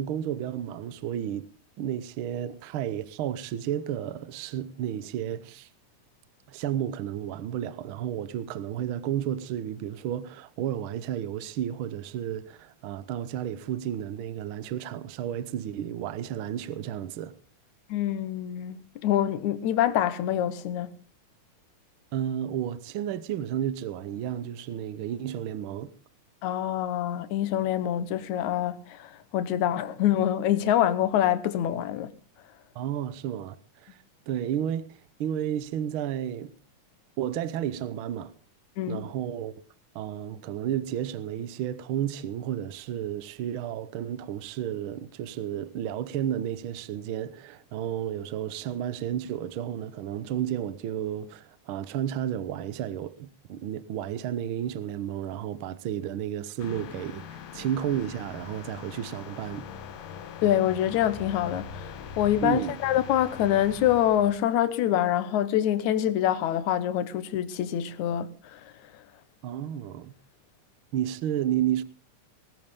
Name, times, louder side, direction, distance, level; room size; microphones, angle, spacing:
voice 1, 0.0-1.5 1.8-5.7 6.5-17.3 22.1-25.9 32.7-33.6 33.8-34.0 34.3-36.5 37.2-38.3 38.9-39.5 39.9-59.7 62.4-62.8 69.4-70.1 70.9-71.8, right 10 dB, 70° right, 1.2 m, -32 dB
voice 2, 17.9-20.9 26.4-32.1 38.8-39.0 60.4-68.7, left 11 dB, 70° left, 2.3 m, -26 dB
sound 1, 56.6-64.4, left 6 dB, 90° left, 2.8 m, -42 dB
20.0 x 14.0 x 3.7 m
omnidirectional pair, 3.6 m